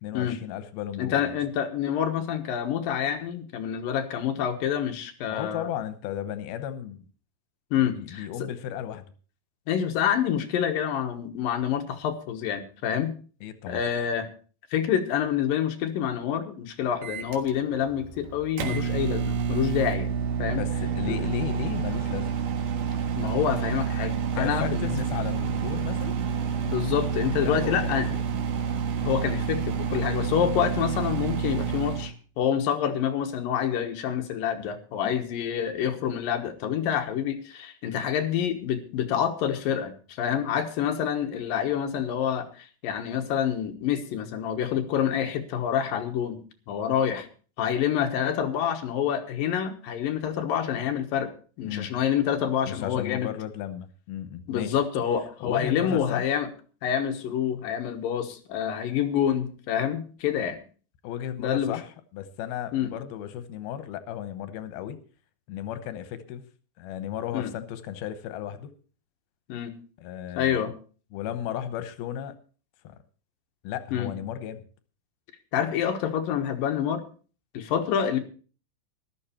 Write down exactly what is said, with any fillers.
امم. اتنين وعشرين الف بالون انت دور مثلا. انت نيمار مثلا كمتعة، يعني كان بالنسبة لك كمتعة وكده، مش ك اه طبعا، انت ده بني ادم امم. بي- بيقوم بالفرقه لوحده. ماشي، بس انا عندي مشكله كده مع مع نيمار، تحفظ يعني، فاهم؟ ايه التحفظ؟ آه فكره، انا بالنسبه لي مشكلتي مع نيمار مشكله واحده، ان هو بيلم لم كتير قوي ملوش اي لازمه، ملوش داعي، فاهم؟ بس ليه ليه ليه ملوش لازمه؟ ما هو افهمك حاجه، انا كافكتفنس بالنسبه، على الجول مثلا. بالظبط، انت لا دلوقتي، هو كان لا، افكتيف. هو كان افكتيف وكل حاجه، بس هو في وقت مثلا ممكن يبقى في ماتش هو مصغر دماغه، مثلا ان هو عايز يشمس اللاعب ده، هو عايز ي- يخرم اللاعب ده. طب انت يا حبيبي، انت الحاجات دي بت- بتعطل الفرقه، فاهم؟ عكس مثلا اللعيبه مثلا اللي هو، يعني مثلا ميسي مثلا، هو بياخد الكرة من اي حته، هو رايح على الجون، هو رايح هيلم ثلاثة أربعة، عشان هو هنا هيلم ثلاثة أربعة عشان هيعمل فرق، مش عشان هو يلم ثلاثة أربعة عشان مش هو عشان جامد. مجرد لما م- م. ماشي. بالظبط، هو هو وجهة هيلم نظر صح. وهيعمل، هيعمل ثرو، هيعمل باص، آه هيجيب جون، فاهم كده يعني؟ وجهة ده نظر اللي بشوف. صح، بس انا امم. برضو بشوف نيمار، لا هو نيمار جامد قوي. نيمار كان افكتيف. نيمار وهو في امم. سانتوس كان شايل الفرقة لوحده. امم. آه، ايوه. ولما راح برشلونة، فلا هو امم. نيمار جامد. انت عارف ايه اكتر فتره انا بحبها لنيمار؟ الفتره اللي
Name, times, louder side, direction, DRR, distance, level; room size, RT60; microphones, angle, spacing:
voice 1, 0.0-1.4 5.3-7.0 7.8-9.1 13.4-13.8 20.5-22.3 24.3-26.2 27.4-27.9 51.7-51.9 52.7-54.8 55.4-56.4 61.0-65.0 65.5-66.5 66.8-68.7 70.0-70.7 71.1-72.4 72.8-73.0 73.6-74.6, left 10 dB, 90° left, 11 dB, 2.9 m, -35 dB
voice 2, 1.0-5.7 7.7-8.5 9.7-13.1 13.7-14.3 14.7-20.7 21.1-21.2 23.2-25.0 26.7-28.1 29.0-47.3 47.6-51.3 51.6-53.3 54.5-56.5 56.8-60.6 61.4-61.8 62.7-62.9 67.3-67.5 69.5-69.7 70.4-70.7 73.9-74.1 75.5-77.0 77.5-78.2, left 9 dB, 70° left, 6 dB, 2.9 m, -27 dB
Microwave oven, 17.0-32.1, right 6 dB, 90° right, 3.4 m, -29 dB
14.0 x 12.0 x 4.4 m, 0.39 s
omnidirectional pair, 4.3 m